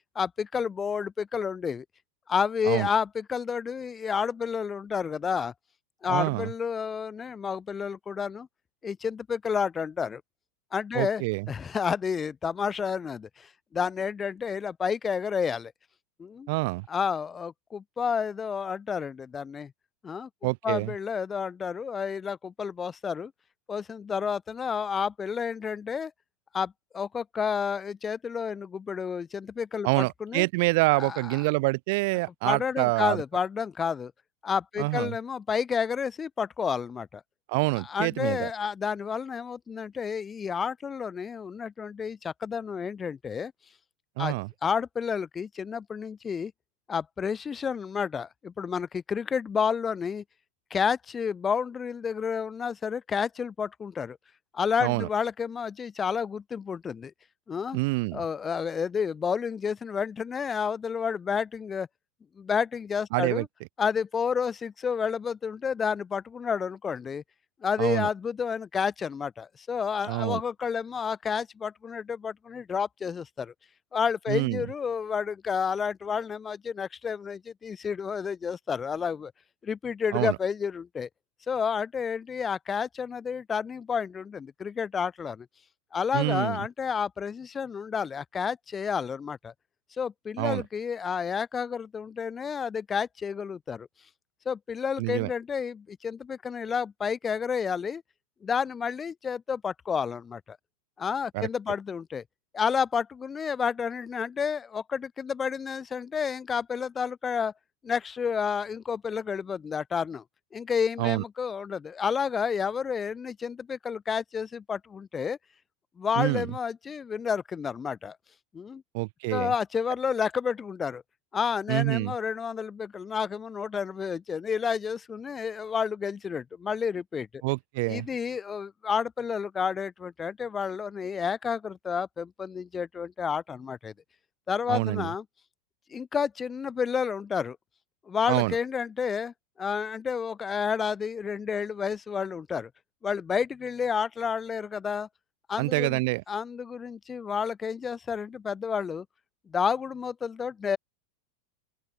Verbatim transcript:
ఆ పిక్కలు బోలెడు పిక్కలుండేవి. అవి అవును. ఆ పిక్కలతోటి ఈ ఆడపిల్లలు ఉంటారు గదా! ఆ! ఆడపిల్లలుని, మగ పిల్లలు కూడాను ఈ చింత పిక్కలాట అంటారు. అంటే ఓకే. అది తమాషానది. దాన్నేంటంటే ఇలా పైకి ఎగరేయాలి. హ్మ్. ఆ! ఆ! కుప్ప ఏదో అంటారండి దాన్ని. ఆ! కుప్ప ఓకే. బిళ్ళ ఏదో అంటారు. ఆహ్, ఇలా కుప్పలు పోస్తారు. పోసిన తర్వాతన ఆ పిల్ల ఏంటంటే ఆహ్, ఒక్కొక్క చేతిలో ఎన్ని గుప్పెడు చింతపిక్కలు అవును. పట్టుకుని చేతి మీద ఒక ఆహ్, గింజలు పడితే ఆట పడడం కాదు, ఆడతారు. పడడం కాదు. ఆ ఆహా! పిక్కలనేమో పైకి ఎగరేసి పట్టుకోవాలనమాట. అవును. చేతి అంటే మీద. ఆహ్, దాని వలన ఏమవుతుందంటే ఈ ఆటల్లోని ఉన్నటువంటి చక్కదనం ఏంటంటే ఆ ఆ! ఆడపిల్లలకి చిన్నప్పటి నుంచి ఆ ప్రెసిషన్ అనమాట. ఇప్పుడు మనకి క్రికెట్ బాల్‌లోని క్యాచ్ బౌండరీల దగ్గర ఉన్నా సరే క్యాచ్‌లు పట్టుకుంటారు. అలాంటి అవును. వాళ్ళకేమో వచ్చి చాలా గుర్తింపు ఉంటుంది. ఆ! హ్మ్. ఆహ్, ఆహ్, అది బౌలింగ్ చేసిన వెంటనే అవతల వాడు బ్యాటింగ్ బ్యాటింగ్ ఆడే చేస్తాడు. వ్యక్తి. అది ఫోరో, సిక్సో వెళ్ళబోతుంటే దాన్ని పట్టుకున్నాడనుకోండి. అది అవును. అద్భుతమైన క్యాచ్ అనమాట. సో, ఆహ్, అవును. ఒక్కొక్కళ్ళేమో ఆ క్యాచ్ పట్టుకున్నట్టే పట్టుకొని డ్రాప్ చేసేస్తారు. వాళ్ళు హ్మ్. ఫెయిల్యూరు వాడు ఇంకా అలాంటి వాళ్ళనేమో వచ్చి నెక్స్ట్ టైమ్ నుంచి తీసేయడం అదో చేస్తారు. అలా రిపీటెడ్‌గా అవును. ఫెయిల్యూర్ ఉంటే. సో, అంటే ఏంటి ఆ క్యాచ్ అన్నది టర్నింగ్ పాయింట్ ఉంటుంది క్రికెట్ ఆటలోని. అలాగా హ్మ్. అంటే ఆ ప్రెసిషన్ ఉండాలి. ఆ క్యాచ్ చేయాలనమాట. సో, అవును. పిల్లలకి ఆ ఏకాగ్రత ఉంటేనే అది క్యాచ్ చేయగలుగుతారు. సో, నిజమే. పిల్లలకేంటంటే ఈ చింతపిక్కని ఇలా పైకి ఎగరేయాలి. దాన్ని మళ్ళీ చేత్తో పట్టుకోవాలనమాట. ఆ! కింద కరెక్టే. పడుతూ ఉంటే. అలా పట్టుకుని వాటన్నిటిని అంటే ఒక్కటి కింద పడిందనేసంటే ఇంకా ఆ పిల్ల తాలూకా నెక్స్ట్ ఆహ్, ఇంకో పిల్లకెళ్ళిపోతుంది ఆ టర్ను. ఇంకా అవును. ఈమెకు ఉండదు. అలాగా ఎవరు ఎన్ని చింతపిక్కలు క్యాచ్ చేసి పట్టుకుంటే హ్మ్. వాళ్ళేమో వచ్చి విన్నర్ కిందనమాట. హ్మ్. ఓకే. సో, ఆ చివర్లో లెక్క పెట్టుకుంటారు. ఆ! హుహు. నేనేమో రెండు వందల పిక్కలు, నాకేమో నూట ఎనభై వచ్చాయి. ఇలా చేసుకొని వాళ్ళు గెలిచినట్టు. మళ్ళీ రిపీట్. ఓకే. ఇది ఆహ్, ఆడపిల్లలకు ఆడేటువంటి అంటే వాళ్ళలోని ఏకాగ్రత పెంపొందించేటువంటి ఆట అనమాట ఇది. తర్వాతన అవునండి. ఇంకా చిన్న పిల్లలుంటారు. అవును. వాళ్ళకేంటంటే ఆహ్, అంటే ఒక ఏడాది, రెండు ఏళ్ల వయసు వాళ్ళు ఉంటారు. వాళ్ళు బయటికెళ్ళి ఆటలు ఆడలేరు కదా! అందు అంతే గురించి గదండీ! అందు గురించి వాళ్ళకేం చేస్తారంటే పెద్దవాళ్ళు దాగుడు మూతలతోటి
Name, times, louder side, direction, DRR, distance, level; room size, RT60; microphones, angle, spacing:
voice 1, 0.2-1.8 2.3-5.5 6.0-8.5 8.8-10.2 10.7-15.7 16.2-16.5 16.9-19.7 20.0-20.3 20.6-23.3 23.7-26.1 26.5-30.5 30.9-31.4 32.4-34.1 34.4-37.2 37.8-43.5 44.2-44.4 44.6-46.5 46.9-50.2 50.7-54.2 54.5-57.1 57.5-57.8 58.1-61.9 62.4-63.5 63.8-67.2 67.6-73.5 73.9-79.3 79.6-81.1 81.5-85.5 85.9-89.5 90.0-93.9 94.5-98.0 98.4-100.6 101.0-102.2 102.5-107.5 107.8-110.2 110.5-115.4 116.0-118.2 118.5-118.8 119.3-121.0 121.3-127.4 127.9-133.9 134.5-135.2 135.9-137.6 138.1-142.7 143.0-145.1 145.5-146.0 146.3-149.1 149.5-150.8, left 6 dB, 20° left, 2.0 m, -30 dB
voice 2, 6.1-6.5 10.9-11.5 16.5-16.9 20.4-20.9 29.8-33.2 34.8-35.1 37.5-38.5 44.2-44.5 54.8-55.1 57.7-58.2 63.1-63.4 67.8-68.1 70.0-70.4 74.3-74.6 80.1-80.3 86.1-86.6 90.4-90.6 95.0-95.3 101.3-101.5 111.0-111.2 116.1-116.5 118.9-119.5 121.7-122.1 127.4-128.1 134.7-135.1 138.3-138.5 145.6-146.2, right 27 dB, 50° right, 5.1 m, -26 dB
open air
figure-of-eight pair, 90°, 0 cm